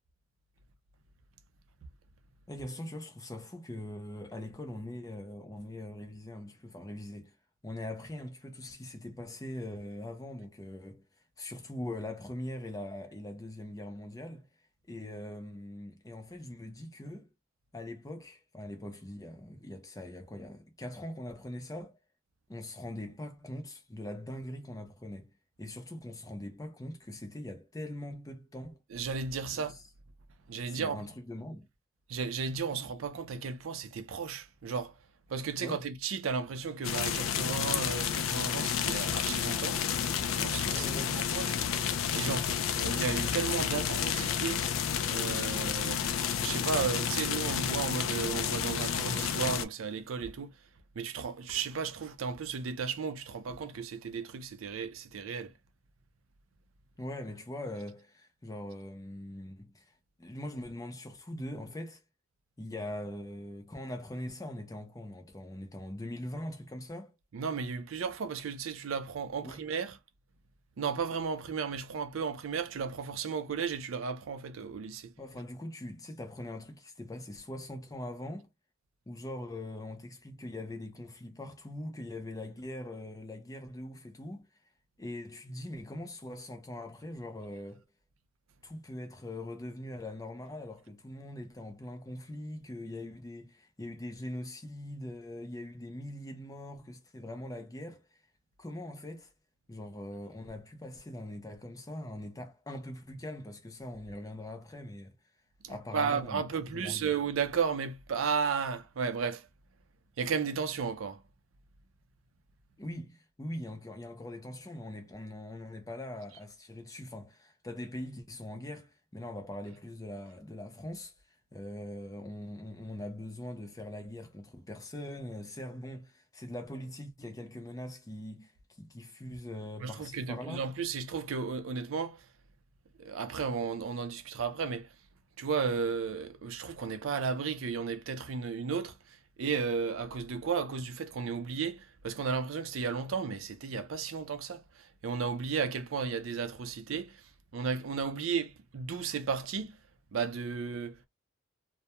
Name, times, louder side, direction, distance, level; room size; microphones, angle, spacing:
voice 1, 2.5-7.3 7.6-11.0 11.4-14.5 14.9-17.3 17.7-22.0 22.5-25.3 25.6-28.8 29.5-29.8 30.7-31.7 35.5-35.9 40.6-41.2 57.0-59.9 60.2-62.0 62.6-67.1 69.4-69.7 75.2-78.5 79.1-84.5 85.0-87.8 88.6-98.2 98.6-99.3 99.7-105.1 105.7-107.1 112.8-130.7, left 1 dB, 15° left, 0.5 m, -42 dB
voice 2, 28.9-29.8 30.5-31.0 32.1-34.9 35.3-39.8 40.3-41.6 42.1-44.7 45.1-46.0 46.4-50.5 51.0-55.5 67.3-70.0 70.8-75.1 105.9-109.5 110.2-111.2 129.8-132.2 133.0-134.9 135.4-147.2 147.5-149.8 150.1-151.1, right 5 dB, 75° right, 0.4 m, -34 dB
sound 1, 36.8-49.6, left 8 dB, 70° left, 0.3 m, -31 dB
2.2 x 2.1 x 2.8 m
head